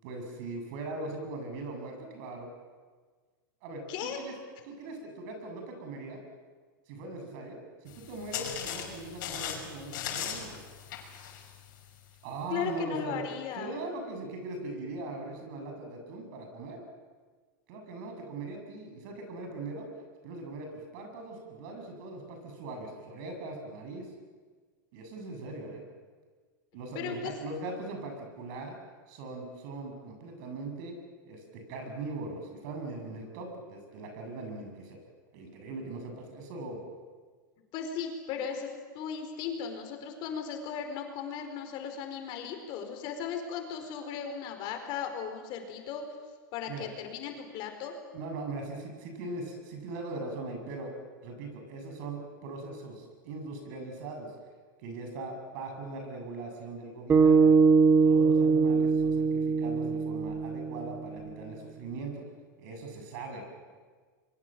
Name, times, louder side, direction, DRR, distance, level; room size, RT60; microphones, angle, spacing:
voice 1, 0.0-2.5 3.6-4.3 4.7-6.2 6.9-10.6 12.2-13.2 13.5-16.8 17.7-19.9 20.2-24.1 24.9-25.8 26.7-28.8 29.1-30.9 31.3-35.0 35.3-36.8 46.7-46.9 48.1-50.9 51.2-54.3 54.8-57.5 58.0-62.2 62.6-63.4, right 2 dB, 60° right, 4 dB, 7.7 m, -40 dB
sound 1, 7.9-12.2, left 8 dB, 70° left, 6.0 m, -39 dB
voice 2, 12.5-13.8 26.9-27.3 37.7-46.0 46.5-47.9, left 7 dB, 45° left, 5 dB, 4.6 m, -36 dB
sound 2, 57.1-61.5, right 5 dB, 20° right, 1.7 m, -23 dB
25.0 x 23.0 x 7.7 m, 1.5 s
supercardioid pair, 130°, 11 cm